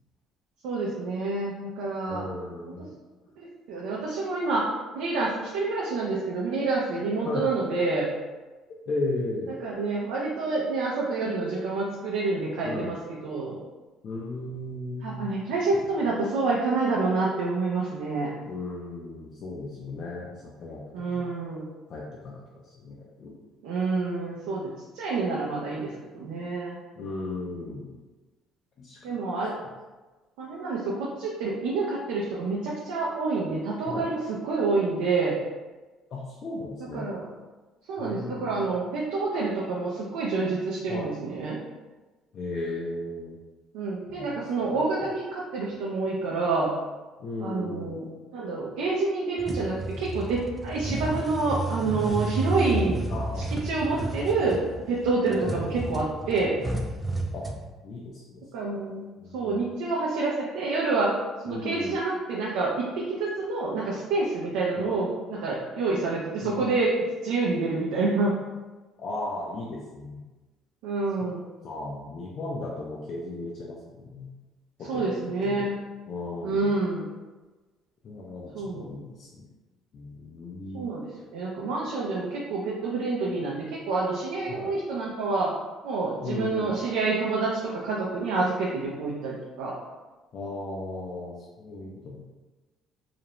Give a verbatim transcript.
そうですね。だかうら、ほんと、ーん。そうですよね。私も今、フリーランス一人暮らしなんですけど、フリーランスでリモートなはい。ので、ええ、だからね、割とね、朝と夜の時間は作れるんで変えうん。てますけど、うーん。やっぱね、会社勤めだとそうはいかないだろうなって思いますね。うーん、そうですよね。朝早くうーとか、ん。帰ってからとかですよね。うーん、そうで、ちっちゃい犬ならまだいいですけどね。うーん、確かに。でも、あれあれなんですよ、こっちって犬飼ってる人がめちゃくちゃ多いんで、多頭はい。飼いもすっごい多いんで、あ、そうなんですね。だから、そううーなんです。だから、あん。の、ペットホテルとかもすっごい充実してるんはですね。い。へえ。うん。で、なんかその大型犬飼ってる人も多いから、うーあん。の、なんだろう、ケージに入れるんじゃなくて、結構でっかい芝生の、あの、広いああ、敷地を持ってるペットホテルとかも結構あって、あ、いいですね、だそれ。からもう、そう、日中は走らせて、夜はそのケージじうん。ゃなくて、なんか一匹ずつの、なんかスペースみたいなのを、なんか用意されてて、そこうん。で自由に寝るみたいな。ああ、いいですね。うそっん。か。日本だともうケージに入れちゃいますもんね。ホテそうでルとか行っても。すね。ううん。ん。それはなんかちょっといそう。いですね。うーそうん。なんですよね。なんかマンションでも結構ペットフレンドリーなんで、結構あの知り合いが多はい。い人なんかは、もうう自分のん。知り合い、友達とか家族に預けて旅行行ったりとか、ああ、そういうこと。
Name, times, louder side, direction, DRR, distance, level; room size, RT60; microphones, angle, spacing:
voice 1, 0.6-2.3 3.4-4.6 4.9-8.1 9.6-12.9 13.2-13.6 15.0-18.3 20.9-21.6 23.6-24.6 25.0-26.8 29.0-29.5 30.4-35.4 36.9-37.2 37.9-41.6 43.7-46.7 47.4-48.1 48.3-53.0 53.6-56.6 58.5-59.1 59.3-61.1 61.4-66.9 67.2-68.3 70.8-71.4 74.9-75.8 76.4-77.1 78.5-78.9 80.7-81.0 81.3-85.5 85.8-89.7, right 3 dB, 85° right, -5 dB, 0.4 m, -28 dB
voice 2, 2.1-2.9 7.2-7.5 8.7-9.6 12.6-13.0 14.0-16.2 18.4-21.3 21.9-23.5 26.9-28.0 28.8-29.1 29.4-29.7 33.9-34.1 36.1-37.1 38.0-38.7 40.9-41.1 42.3-43.4 44.1-45.1 47.2-48.0 50.8-51.1 53.1-53.5 53.9-54.2 55.2-55.7 57.3-57.5 57.8-58.5 59.2-59.7 61.5-62.0 64.7-65.0 66.4-66.7 69.0-70.2 71.2-71.3 71.6-74.3 74.8-75.7 76.1-76.7 78.0-79.5 79.9-80.9 84.5-84.8 86.2-86.9 90.3-92.2, left 2 dB, 55° left, -4 dB, 0.4 m, -36 dB
sound 1, 49.4-57.6, right 1 dB, 15° right, 0.3 m, -32 dB
2.4 x 2.0 x 2.9 m, 1.2 s
cardioid pair, 95°, 0 cm